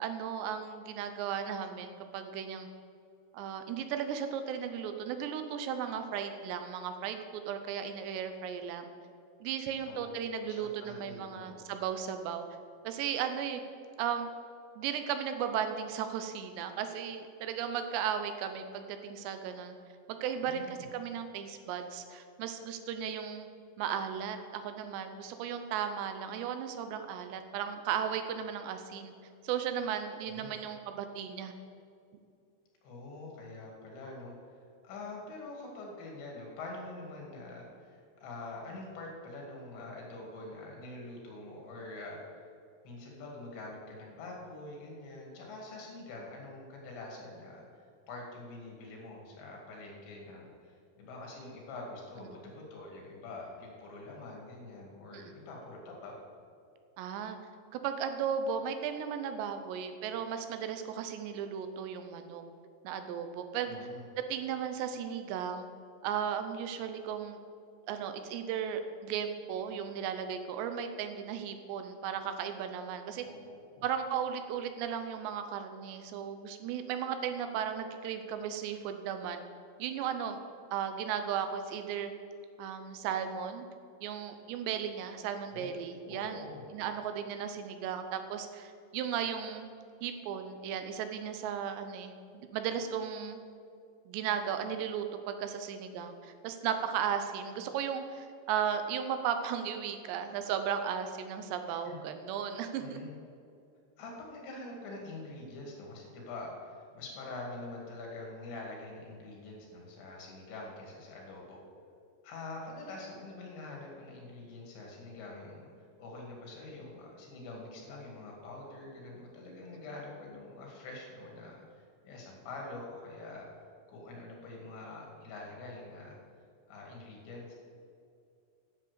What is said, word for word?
Ano ang ginagawa namin kapag ganiyang, ah, hindi talaga siya totally nagluluto. Nagluluto siya mga fried lang, mga fried food or kaya ine-air-fry lang. Hindi siya yung totally Oo, nagluluto na may sabagay 'no. mga sabaw-sabaw. Kasi ano, eh, um, 'di rin kami nagba-bonding sa kusina kasi talagang magkaaway kami pagdating sa gano'n. Magkaiba rin kasi kami Hmm, ng taste buds. Mas gusto niya yung maalat, ako naman gusto ko yung tama lang, ayoko ng sobrang alat, parang kaaway ko naman ang asin. So, siya naman, yun naman hmm. yung kabati niya. Oo, kaya pala 'no. Ah, pero kapag ganyan 'no, paano mo naman na, ah, anong part pala nung, ah, adobo na niluluto mo or, ah, minsan ba gumagamit ka ng baboy, ganyan? Tsaka sa sinigang, anong kadalasan na part yung binibili mo sa palengke ng 'di ba kasi yung iba gusto Mm, buto-buto, yung iba yung puro laman, ganyan or mm. yung iba puro taba. Ah, kapag adobo may time naman na baboy, pero mas madalas ko kasing niluluto yung manok na adobo. Mm, Pagdating naman sa sinigang, ah, ang usually kong ano, it's either liempo yung nilalagay ko or may time din na hipon para kakaiba naman. Kasi oo. parang paulit-ulit na lang yung mga karne. So, gus may may mga time na parang nagke-crave kami seafood naman. Yun yung ano, ah, ginagawa ko, it's either, um, salmon, yung yung belly niya, salmon Hmm, belly, 'yan oo. inaano ko din 'yan na sinigang. Tapos yung nga yung hipon, 'yan isa din 'yan sa ano, eh, madalas kong ginagawa ah, niluluto pagka sa sinigang. Ta's napakaasim. Gusto ko yung, ah, yung mapapangiwi ka na sobrang asim ng sabaw, gano'n. Mm. Ah, 'pag naghahanap ka ng ingredients 'no, kasi 'di ba, mas marami naman talagang nilalagay na ingredients 'no, sa sinigang kaysa sa adobo. Ah, kadalasan ano ba hinahanap mo na ingredients sa sinigang, yung okey na ba sa'yo yung, ah, sinigang mix lang, yung mga powder gano'n o talagang naghahanap ka ng mga fresh 'no, na kaya sampalok o kaya kung ano-ano pa yung mga ilalagay na, ah, ingredients?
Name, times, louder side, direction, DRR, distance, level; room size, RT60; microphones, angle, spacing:
voice 1, 0.0-2.7 3.3-8.9 9.4-12.4 12.8-13.6 14.0-14.3 14.8-19.7 20.1-23.5 23.8-29.1 29.4-31.5 55.1-55.4 57.0-57.4 57.7-62.4 62.8-63.9 64.3-65.7 66.0-67.4 67.9-73.2 73.8-79.4 79.8-80.4 80.7-82.1 82.6-83.7 84.0-89.7 90.0-93.4 94.1-103.0, right 8 dB, 85° right, 8 dB, 2.9 m, -35 dB
voice 2, 9.8-10.2 10.5-11.6 20.4-20.9 30.2-30.6 32.8-34.3 34.8-42.2 42.8-47.6 48.1-56.1 63.7-64.1 73.2-73.9 85.5-85.7 86.0-86.6 101.8-102.0 102.8-103.1 104.0-111.6 112.2-121.6 122.0-123.5 123.9-126.2 126.7-127.5, left 2 dB, 85° left, -1 dB, 4.6 m, -45 dB
10.5 x 7.5 x 6.8 m, 2.5 s
omnidirectional pair, 5.0 m